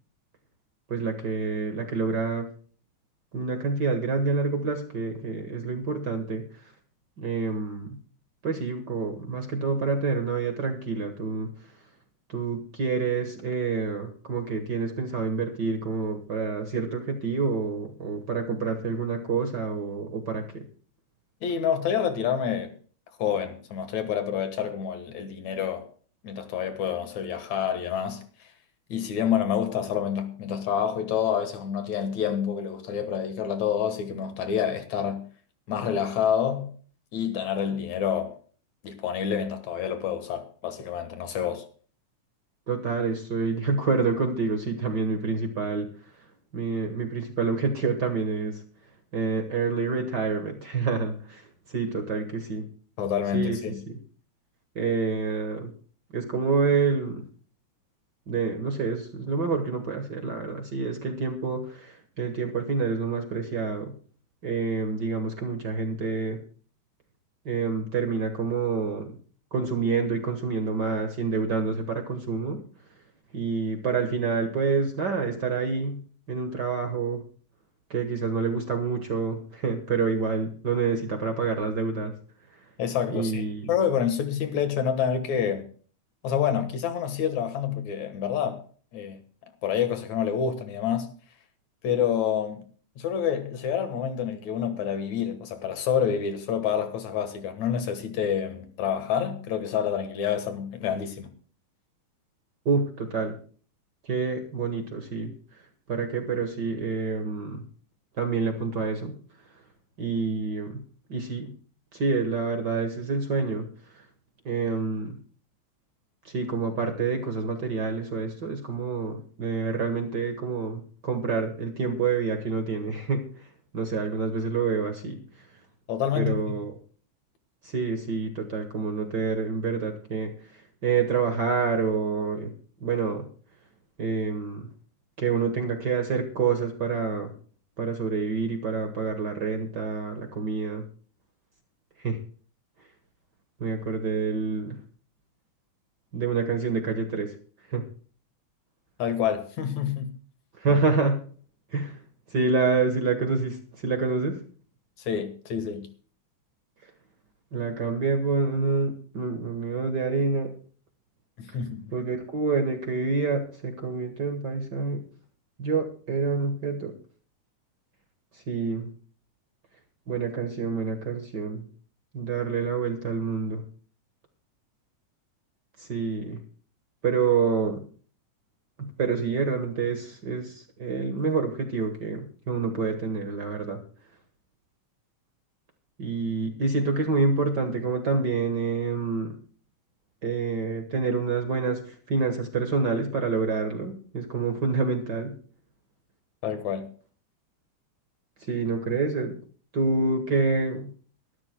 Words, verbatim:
Pues la que, la que logra una cantidad grande a largo plazo, que, que es lo importante. Em, pues sí, como más que todo para tener una vida tranquila. Tú, tú quieres, eh, como que tienes pensado invertir como para cierto objetivo o, o para comprarte alguna cosa o, o para qué. Y me gustaría retirarme joven, o sea, me gustaría poder aprovechar como el, el dinero mientras todavía puedo, no sé, viajar y demás. Y si bien, bueno, me gusta hacerlo mientras, mientras trabajo y todo, a veces uno no tiene el tiempo que le gustaría para dedicarle a todo, así que me gustaría estar más relajado y tener el dinero disponible mientras todavía lo puedo usar, básicamente, no sé vos. Total, estoy de acuerdo contigo. Sí, también mi principal, mi, mi principal objetivo también es eh, early retirement. Sí, total que sí. Totalmente, Sí, sí, sí. sí. Eh, es como el, de, no sé, es, es lo mejor que uno puede hacer, la verdad. Sí, es que el tiempo, el tiempo al final es lo más preciado. Eh, digamos que mucha gente em, termina como consumiendo y consumiendo más y endeudándose para consumo. Y para al final, pues nada, estar ahí en un trabajo que quizás no le gusta mucho, pero igual lo necesita para pagar las deudas. Exacto, sí. Yo creo Y que con el sim- simple hecho de no tener que... O sea, bueno, quizás uno sigue trabajando porque en verdad eh, por ahí hay cosas que no le gustan y demás, pero yo creo que llegar al momento en el que uno para vivir, o sea, para sobrevivir, solo pagar las cosas básicas, no necesite trabajar, creo que ya la tranquilidad debe ser grandísima. Uf, total. Qué bonito, sí. ¿Para qué? Pero sí, em, también le apunto a eso. Y, y sí, sí, la verdad, ese es el sueño. Em, sí, como aparte de cosas materiales o esto, es como eh, realmente como comprar el tiempo de vida que uno tiene. No sé, algunas veces lo veo así. Totalmente, sí. Pero sí, sí, total, como no tener en verdad que eh, trabajar o, bueno, em, que uno tenga que hacer cosas para, para sobrevivir y para pagar la renta, la comida. Me acordé del- de una canción de Calle trece. Tal cual. Sí, la, sí la conoces, sí la conoces. Sí, sí, sí. La cambié por unos, unos de harina, porque el cubo en el que vivía se convirtió en paisaje. Yo era un objeto. Sí, buena canción, buena canción. Darle la vuelta al mundo. Sí, pero, pero sí, realmente es, es el mejor objetivo que, que uno puede tener, la verdad. Y, y siento que es muy importante como también em, eh, tener unas buenas finanzas personales para lograrlo. Es como fundamental. Tal cual. Si no crees, eh, ¿tú qué?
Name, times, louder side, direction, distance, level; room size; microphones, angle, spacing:
voice 1, 0.9-2.5 3.3-6.5 7.2-8.0 8.4-11.5 12.3-20.6 42.7-45.9 46.5-48.6 49.1-51.4 51.7-52.7 53.3-53.6 54.7-55.7 56.1-57.2 58.3-63.9 64.4-66.4 67.4-69.2 69.5-72.6 73.3-76.0 76.3-77.2 77.9-82.1 83.1-83.7 102.6-103.4 104.1-105.3 105.9-107.6 108.2-109.2 110.0-110.8 111.1-111.5 111.9-113.7 114.4-115.2 116.2-123.2 123.7-125.2 126.1-126.7 127.6-130.3 130.8-132.5 132.8-133.2 134.0-134.6 135.2-137.3 137.8-140.8 142.0-142.2 143.6-144.8 146.1-147.3 147.7-147.8 150.6-151.2 151.7-152.0 152.3-154.4 157.5-160.5 161.9-165.0 165.6-166.9 168.5-168.9 170.1-171.7 172.1-173.6 175.8-176.4 177.0-177.8 178.8-183.8 186.0-189.4 190.2-191.8 192.1-195.3 198.4-199.4 199.7-200.9, right 4 dB, 50° right, 1.4 m, -27 dB
voice 2, 21.4-22.7 23.2-25.9 26.2-28.2 28.9-35.2 35.7-36.7 37.1-38.3 38.8-41.7 53.0-53.8 82.8-83.4 83.7-85.7 86.2-88.6 88.9-89.2 89.6-91.1 91.8-92.6 93.0-101.3 125.9-126.4 149.0-150.1 155.0-155.9 161.4-161.9 196.4-196.9, left 8 dB, 70° left, 2.8 m, -28 dB
23.0 x 12.5 x 2.2 m
omnidirectional pair, 3.4 m